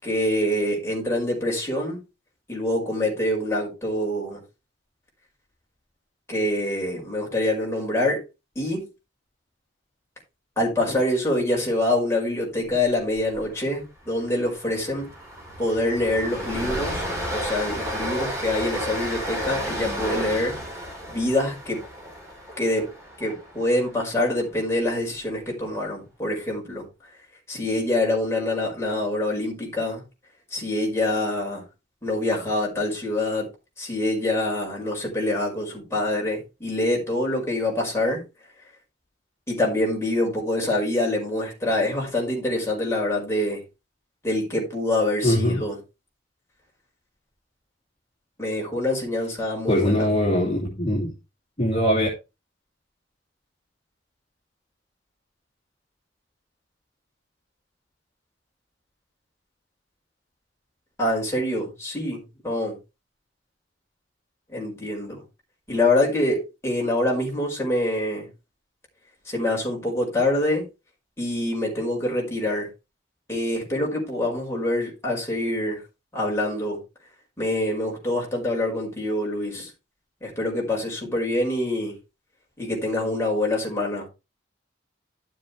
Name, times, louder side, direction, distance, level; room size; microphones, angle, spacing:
voice 1, 0.0-2.0 2.5-4.4 6.3-8.2 8.6-8.9 10.6-15.1 15.6-20.6 21.1-21.8 22.6-22.9 23.2-26.9 27.5-30.0 30.5-31.7 32.0-33.5 33.8-38.2 39.5-43.6 44.2-45.8 48.4-50.1 61.0-62.8 64.5-65.2 65.7-68.3 69.3-70.6 71.2-72.7 73.3-75.8 76.1-76.8 77.4-79.7 80.2-81.9 82.6-84.0, left 1 dB, 15° left, 5.4 m, -25 dB
Train, 13.1-13.4 13.7-13.8 14.2-24.3, equal, 15° right, 4.7 m, -32 dB
voice 2, 45.2-45.6 49.7-51.1 51.6-52.1, left 1 dB, 30° left, 2.8 m, -22 dB
12.0 x 7.5 x 3.4 m
head